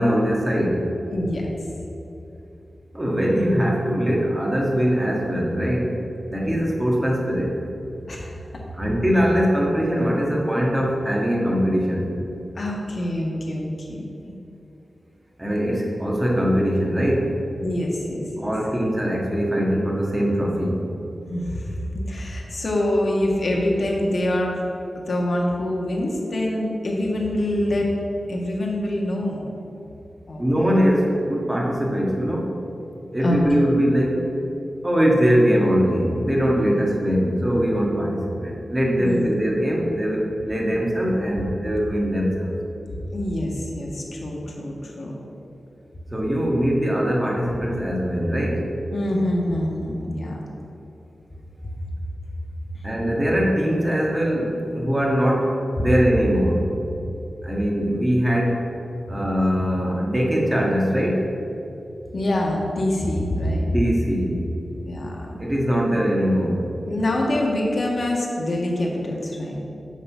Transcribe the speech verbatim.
on their side. Yes. When you have to let others win as well, right? That is a sportsman spirit. Until unless competition, what is the point of having a competition? Okay, okay, okay. I mean, it's also a competition, right? Yes, yes, yes. All teams are actually fighting for the same trophy. So if every time they are the one who wins, then everyone will let everyone will know. No one Okay. else would participate, you know. Everybody Okay. would be like, oh, it's their game only. They don't let us win, so we won't participate. Let them play their game, they will play themselves and they will win themselves. Yes, yes, true, true, true. So you meet the other participants as well, right? Mm-hmm. Yeah. And there are teams as well who are not there anymore. I mean, we had uh, Deccan Chargers, right? Yeah, D C, right? D C. Yeah. It is not there anymore. Now they've become as Delhi Capitals, right?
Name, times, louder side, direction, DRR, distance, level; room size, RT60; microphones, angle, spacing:
voice 1, 0.0-0.9 2.9-6.0 6.2-7.6 8.7-12.1 15.4-17.3 18.4-20.9 30.4-32.5 33.1-34.3 34.8-42.5 46.1-48.7 52.8-56.7 57.4-58.6 59.1-61.4 63.6-64.5 65.4-66.6, equal, 20° right, -2 dB, 1.7 m, -22 dB
voice 2, 1.0-1.5 6.5-6.6 8.1-8.6 12.5-14.0 17.6-18.5 21.2-24.7 25.1-27.9 28.3-29.5 30.3-30.4 33.2-33.4 36.7-36.8 39.0-39.3 43.1-45.2 48.9-50.4 52.7-52.8 62.1-63.7 64.8-65.4 66.9-69.6, left 1 dB, 55° left, -1 dB, 1.6 m, -25 dB
9.9 x 4.1 x 7.1 m, 2.8 s
wide cardioid pair, 90°, 0 cm